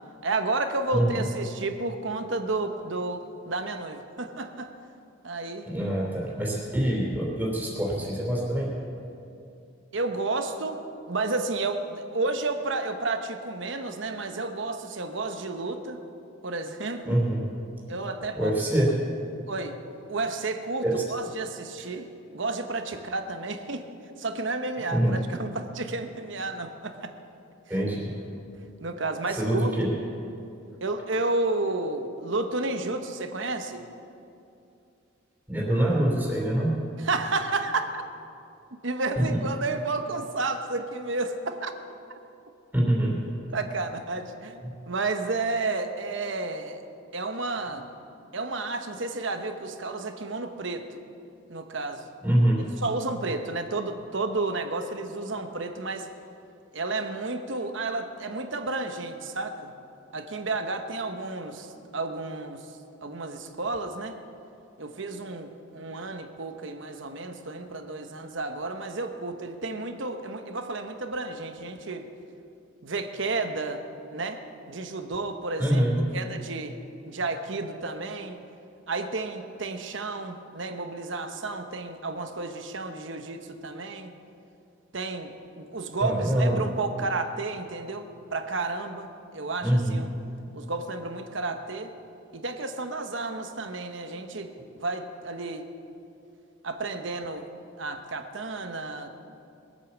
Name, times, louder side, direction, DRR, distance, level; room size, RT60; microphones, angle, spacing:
voice 1, 0.2-4.7 5.2-5.7 9.9-10.8 11.1-16.0 16.4-17.1 17.9-18.5 19.5-19.8 20.1-22.1 22.3-23.9 24.2-27.1 27.7-27.8 28.8-29.7 30.8-33.9 37.0-38.0 38.8-41.7 43.5-46.8 47.1-47.9 48.3-51.0 51.5-52.1 52.8-56.1 56.7-59.7 60.1-62.6 63.0-64.2 64.8-72.1 72.8-73.8 74.1-74.4 74.7-75.8 76.1-76.8 77.1-78.4 78.9-84.1 84.9-90.1 90.5-91.9 92.3-94.5 94.7-95.6 96.6-97.5 97.8-99.1, right 3 dB, 60° right, 7 dB, 1.0 m, -31 dB
voice 2, 0.9-1.2 5.6-8.7 17.1-17.5 18.4-18.9 20.8-21.0 24.9-25.2 27.7-28.2 29.3-30.0 35.5-36.8 39.2-39.4 42.7-43.2 44.6-44.7 52.2-52.7 75.6-76.0 86.0-86.6 89.6-90.0, right 1 dB, 10° right, -4 dB, 3.5 m, -25 dB
22.0 x 8.5 x 7.2 m, 2.7 s
head